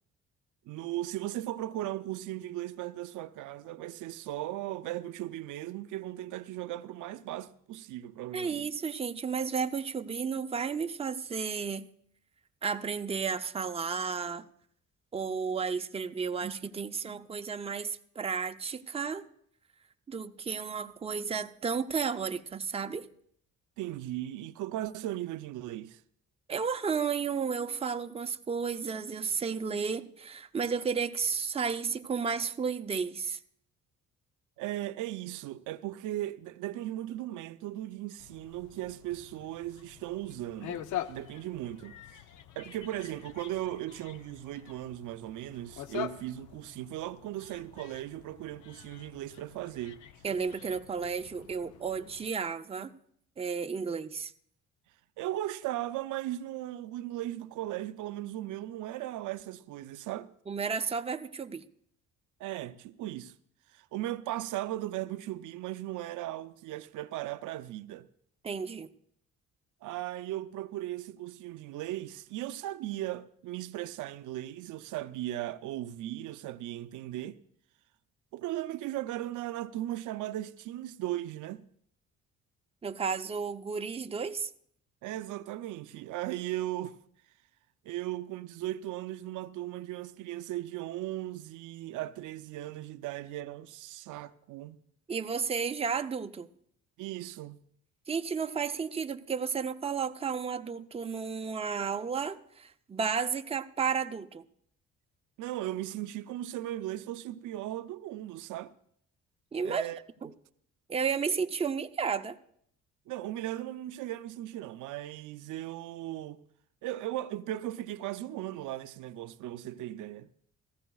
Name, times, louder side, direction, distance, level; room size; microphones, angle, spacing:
voice 1, 0.7-8.7 23.8-26.0 34.6-41.9 42.6-50.0 55.2-60.3 62.4-63.3 63.7-68.1 69.8-77.4 78.3-81.7 85.0-87.0 87.8-94.8 97.0-97.6 105.4-108.7 109.6-110.0 113.1-116.4 116.8-120.3, right 14 dB, 85° right, 0.5 m, -37 dB
voice 2, 8.3-11.9 12.6-14.5 15.1-19.2 20.1-23.1 26.5-33.4 50.2-52.9 53.4-54.3 60.5-61.6 68.4-68.9 82.8-84.5 95.1-96.5 98.1-104.4 109.5-109.9 110.2-110.3 110.9-112.4, right 6 dB, 20° right, 0.5 m, -32 dB
sound 1, 38.2-52.3, left 11 dB, 80° left, 0.7 m, -45 dB
18.0 x 14.5 x 2.3 m
cardioid pair, 90°, 30 cm